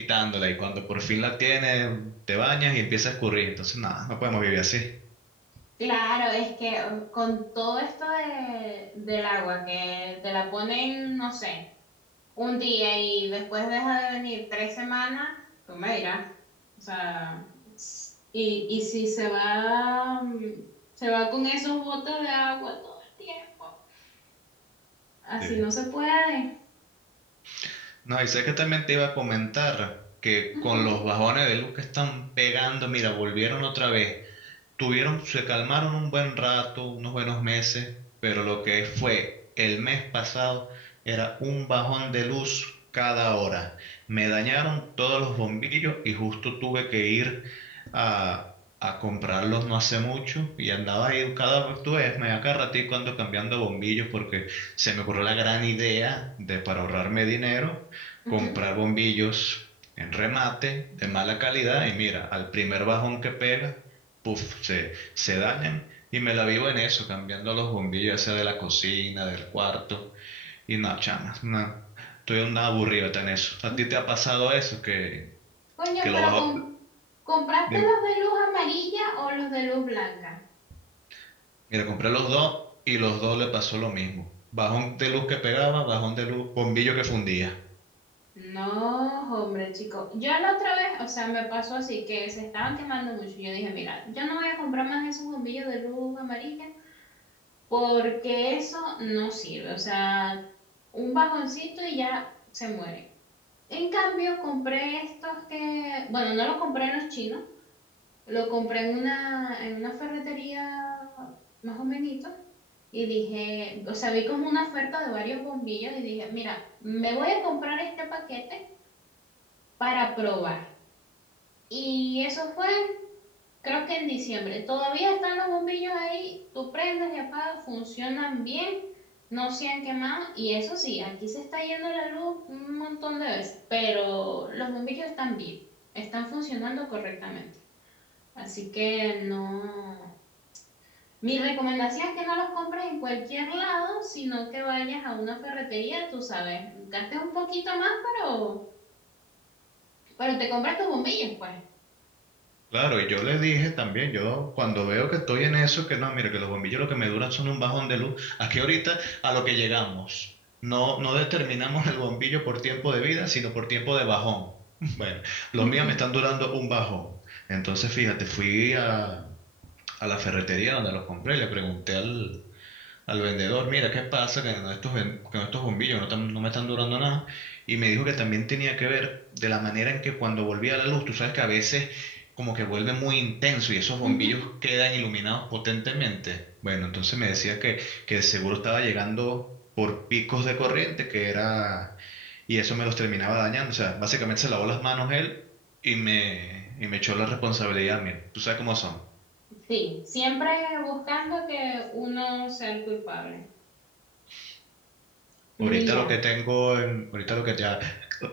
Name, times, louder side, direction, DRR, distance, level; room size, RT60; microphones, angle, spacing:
voice 1, 0.0-4.9 25.4-25.6 27.4-29.9 30.2-37.9 38.2-39.3 39.6-42.7 42.9-48.4 48.8-59.6 60.0-63.7 64.2-75.3 76.0-76.4 77.7-77.8 81.1-81.3 81.7-82.5 82.9-84.2 84.5-87.6 152.7-160.3 160.6-164.5 164.8-169.3 170.0-189.4 189.8-195.3 195.8-199.0 204.3-204.6 205.6-208.3, right 4 dB, 45° right, 4 dB, 0.3 m, -27 dB
voice 2, 5.8-11.6 12.4-15.4 15.7-16.3 16.8-17.4 17.8-20.6 21.0-23.7 25.2-26.5 30.5-30.9 58.2-58.6 75.8-76.6 77.3-80.4 88.3-96.7 97.7-100.4 100.9-102.3 102.5-103.0 103.7-107.4 108.3-111.3 111.6-112.3 112.9-118.6 119.8-120.7 121.7-122.9 123.6-128.8 129.3-135.5 135.9-137.5 138.3-140.1 141.2-148.6 150.2-151.6 165.6-165.9 184.0-184.3 199.7-203.4 205.6-206.1, equal, 20° left, -4 dB, 1.2 m, -29 dB
4.3 x 3.4 x 2.3 m, 0.63 s
head